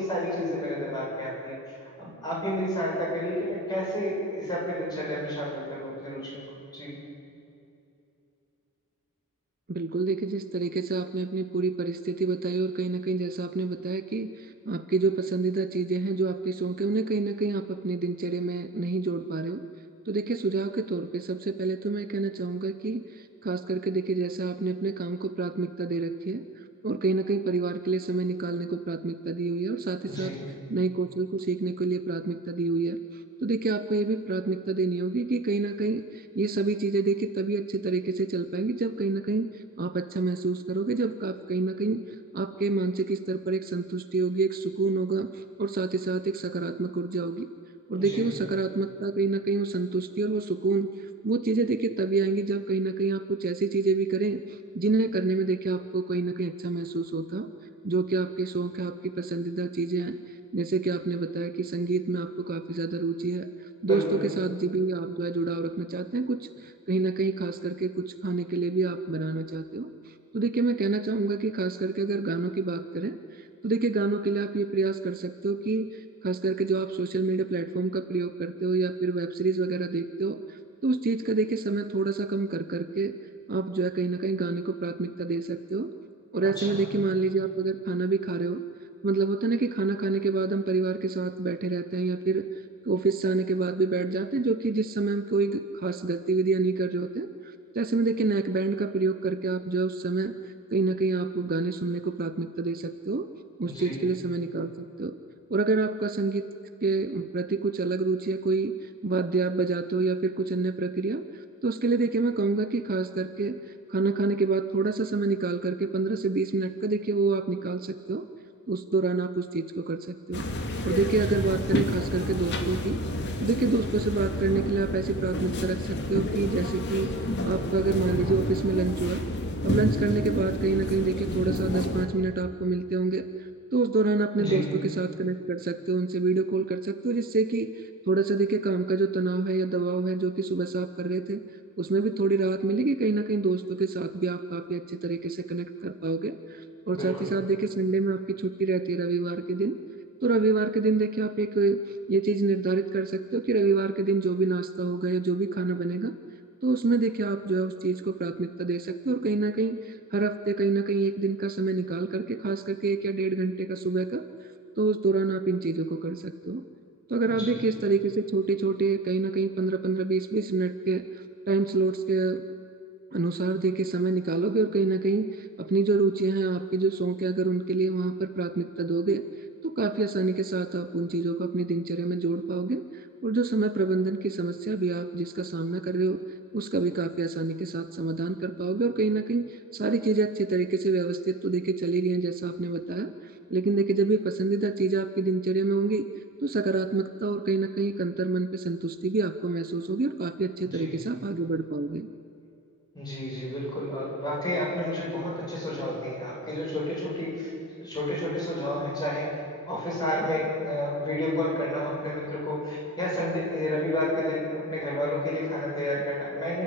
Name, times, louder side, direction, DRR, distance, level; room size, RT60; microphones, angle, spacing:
voice 1, 0.0-1.6 2.0-6.4 6.7-7.0 30.1-30.5 48.0-48.2 63.9-64.2 86.6-86.8 103.6-104.0 134.4-134.6 146.9-147.3 167.3-167.5 200.7-201.0 202.9-207.5 207.8-209.3 209.7-216.6, left 1 dB, 20° left, -4 dB, 8.0 m, -30 dB
voice 2, 9.7-19.6 20.1-26.4 26.8-30.4 30.7-33.0 33.4-42.0 42.3-47.5 47.9-50.9 51.2-57.5 57.8-60.1 60.5-63.5 63.8-69.9 70.3-83.1 83.5-85.9 86.3-88.6 89.0-92.5 92.8-100.3 100.7-103.3 103.6-105.2 105.5-106.5 106.8-108.7 109.0-113.6 113.9-118.2 118.7-120.4 120.8-123.0 123.4-127.1 127.4-129.2 129.6-133.3 133.7-137.7 138.1-141.4 141.8-149.8 150.2-151.8 152.1-156.1 156.6-164.2 164.8-166.6 167.1-172.4 173.1-179.2 179.6-186.2 186.5-193.1 193.5-196.1 196.4-202.1, right 3 dB, 45° right, 10 dB, 0.8 m, -27 dB
sound 1, 120.3-132.1, left 1 dB, 55° left, 2.1 m, -30 dB
28.0 x 14.0 x 9.9 m, 2.7 s
head